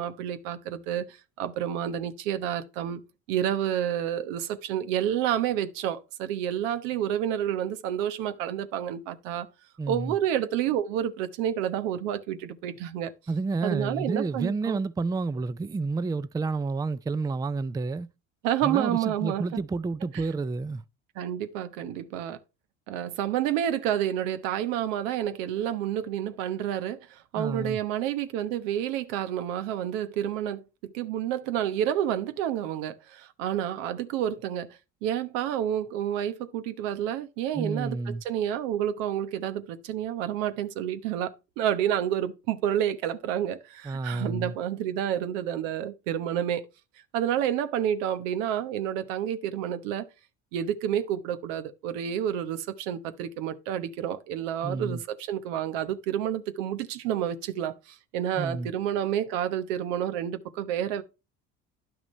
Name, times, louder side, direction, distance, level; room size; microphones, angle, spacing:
voice 1, 0.0-3.0 3.3-9.5 9.9-13.1 13.6-14.8 18.4-19.6 20.1-20.2 21.2-22.4 22.9-46.6 47.1-50.1 50.5-61.0, right 10 dB, 85° right, 1.1 m, -29 dB
voice 2, 9.8-10.1 13.3-18.1 18.6-20.8 27.4-27.8 37.5-38.2 43.8-44.5 54.6-55.0 58.4-58.7, right 3 dB, 10° right, 0.4 m, -30 dB
10.5 x 6.1 x 4.3 m
supercardioid pair, 80°, 37 cm